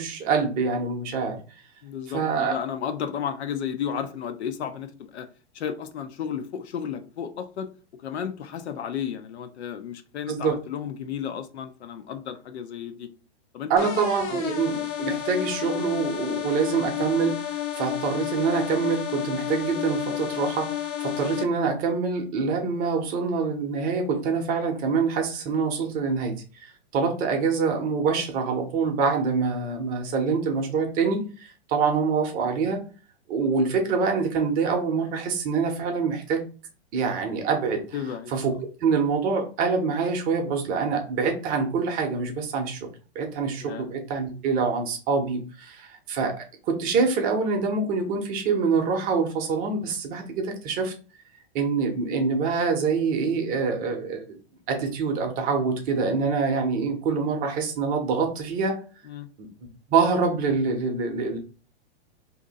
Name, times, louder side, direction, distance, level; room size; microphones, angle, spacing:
voice 1, 0.0-1.4 2.1-2.6 10.3-10.6 13.7-17.4 17.8-26.3 26.6-32.8 33.3-36.4 36.9-37.9 38.3-38.5 38.8-42.8 43.1-50.9 51.5-54.4 54.7-58.8 59.4-59.5 59.9-61.4, right 5 dB, 25° right, 0.7 m, -25 dB
voice 2, 1.8-5.3 5.5-7.7 8.0-13.1 13.5-13.9 14.3-14.4 37.9-38.3 43.6-43.9 59.0-59.3, left 8 dB, 75° left, 0.7 m, -33 dB
sound 1, 13.8-21.4, left 11 dB, 35° left, 0.6 m, -31 dB
2.7 x 2.6 x 3.9 m
hypercardioid pair, 140°, 33 cm